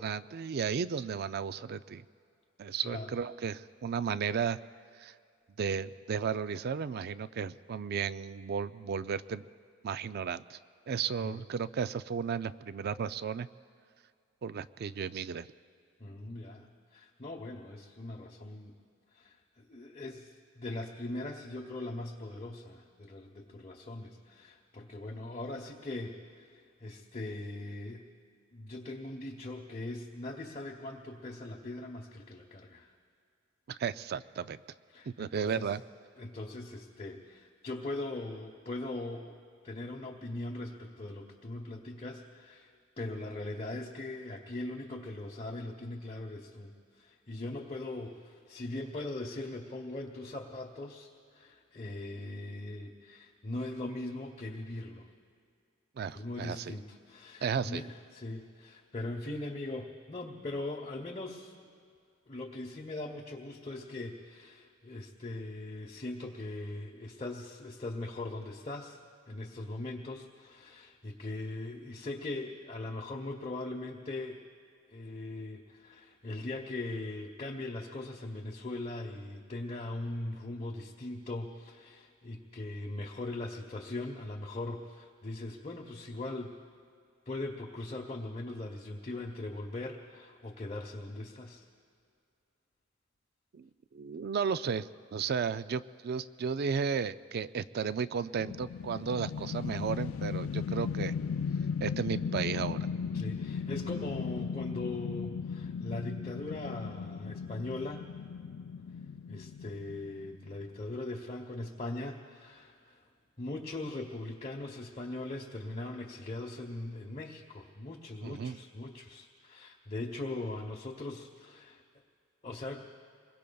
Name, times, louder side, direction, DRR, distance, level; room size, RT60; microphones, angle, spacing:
voice 1, 0.0-2.0 2.6-4.6 5.0-5.1 5.6-9.5 9.8-10.6 10.9-13.5 14.4-15.5 33.7-34.6 35.2-35.8 56.0-56.7 57.4-57.8 93.5-101.1 101.8-102.9 118.2-118.6, right 6 dB, 50° right, 14 dB, 0.3 m, -34 dB
voice 2, 16.0-18.7 19.1-28.1 28.5-32.9 34.9-35.7 36.2-39.4 39.6-55.1 56.1-61.5 62.3-69.0 69.3-74.4 74.9-86.6 87.3-91.7 103.1-108.0 109.3-113.0 113.4-121.8 122.4-122.9, left 2 dB, 30° left, -2 dB, 0.9 m, -40 dB
sound 1, 98.4-110.6, left 6 dB, 75° left, 0.4 m, -36 dB
26.5 x 22.5 x 2.3 m, 2.3 s
head